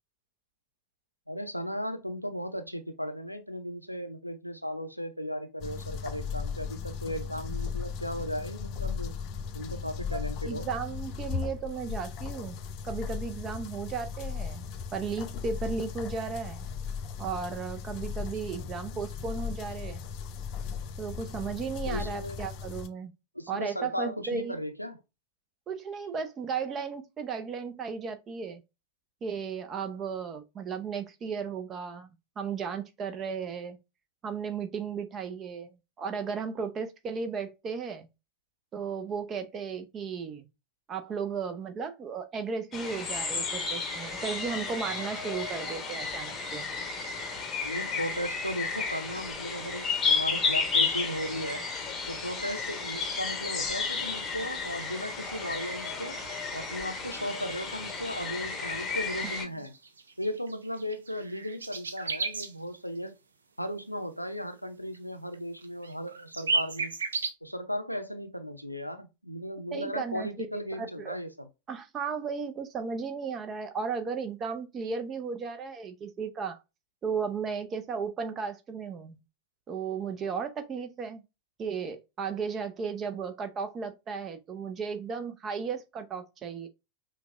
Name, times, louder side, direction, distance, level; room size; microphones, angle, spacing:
voice 1, 1.3-9.1 9.5-10.7 21.9-22.4 23.3-25.0 47.6-51.7 52.1-56.2 56.5-59.7 60.2-63.2 63.6-66.9 67.4-71.5, equal, 90° left, 0.6 m, -36 dB
sound 1, 5.6-22.9, left 6 dB, 40° left, 0.5 m, -37 dB
voice 2, 10.1-12.6 12.8-16.7 17.2-20.0 21.0-23.1 23.5-24.6 25.7-28.6 29.2-33.8 34.2-38.1 38.7-40.5 40.9-46.7 69.7-71.2 71.7-76.6 77.0-79.2 79.7-81.2 81.6-86.7, right 5 dB, 25° right, 0.7 m, -35 dB
sound 2, 42.7-59.5, left 4 dB, 20° left, 1.0 m, -32 dB
sound 3, 59.2-59.3 59.6-62.5 64.9-65.0 65.3-65.4 65.6-67.3, right 4 dB, 70° right, 0.5 m, -33 dB
5.9 x 2.3 x 2.4 m
figure-of-eight pair, 90°, 0 cm